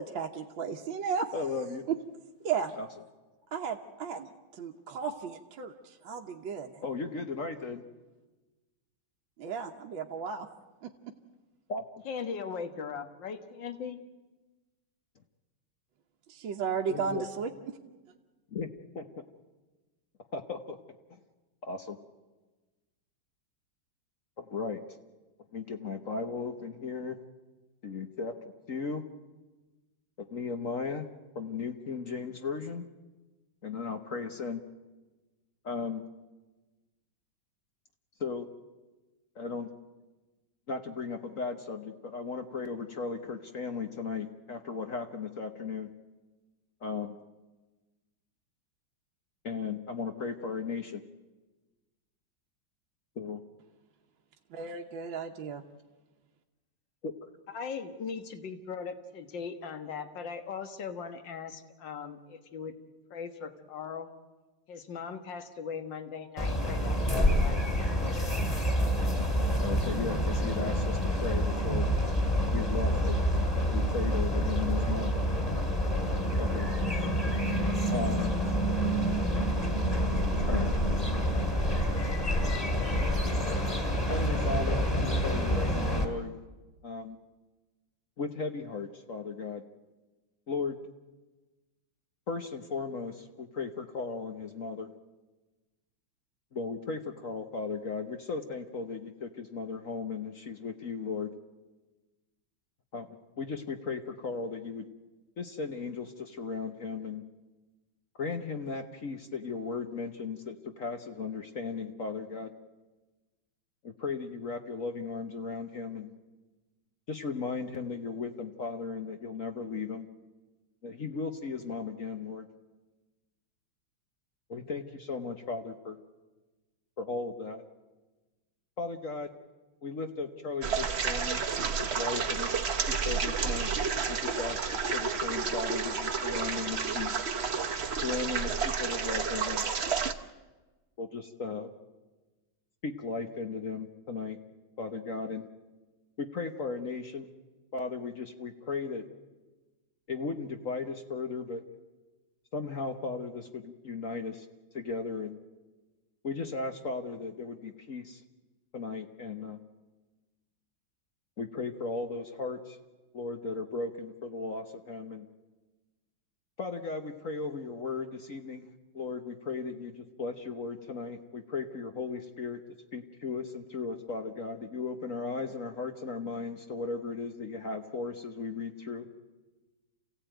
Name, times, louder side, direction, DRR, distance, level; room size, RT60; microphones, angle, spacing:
voice 1, 0.0-1.3 1.9-2.0 2.4-2.7 3.5-5.7 6.0-6.7 9.4-10.5 16.3-17.5 54.5-55.6, right 6 dB, 70° right, 2 dB, 1.8 m, -34 dB
voice 2, 1.3-1.9 2.7-2.9 6.8-7.8 11.7-11.8 16.9-17.2 18.5-18.7 18.9-19.0 20.3-20.8 21.6-22.0 24.4-24.8 25.5-27.2 27.8-28.3 28.7-29.0 30.3-31.1 31.3-32.9 33.6-34.6 35.6-36.0 38.2-38.5 39.3-39.7 40.7-45.9 46.8-47.1 49.4-51.0 53.2-53.4 57.0-57.1 69.6-71.9 72.5-73.2 73.7-75.1 76.4-76.7 77.9-78.3 80.5-80.7 84.1-86.4 86.8-87.2 88.2-89.6 90.5-90.8 92.3-94.9 96.5-101.3 102.9-104.9 105.4-107.2 108.2-112.5 113.8-116.1 117.1-120.1 120.8-122.5 124.5-126.0 127.0-127.6 128.8-129.3 129.8-131.4 131.8-133.7 134.1-134.6 134.9-137.2 138.0-139.7 141.0-141.7 142.8-144.4 144.8-145.5 146.2-147.3 147.7-149.0 150.1-151.6 152.5-154.5 154.7-155.4 156.2-158.2 158.7-159.6 161.4-162.8 163.1-165.3 166.6-168.7 168.9-172.6 172.9-179.1, left 4 dB, 45° left, 6 dB, 1.3 m, -36 dB
voice 3, 12.1-14.0 57.5-62.7 63.1-64.1 64.7-67.6 68.0-68.2 68.5-69.0, left 6 dB, 65° left, 8 dB, 2.1 m, -39 dB
sound 1, 66.4-86.1, equal, 20° left, 2.6 m, -28 dB
sound 2, 130.6-140.1, right 5 dB, 40° right, 1.0 m, -31 dB
28.0 x 16.5 x 9.1 m, 1.2 s
omnidirectional pair, 2.2 m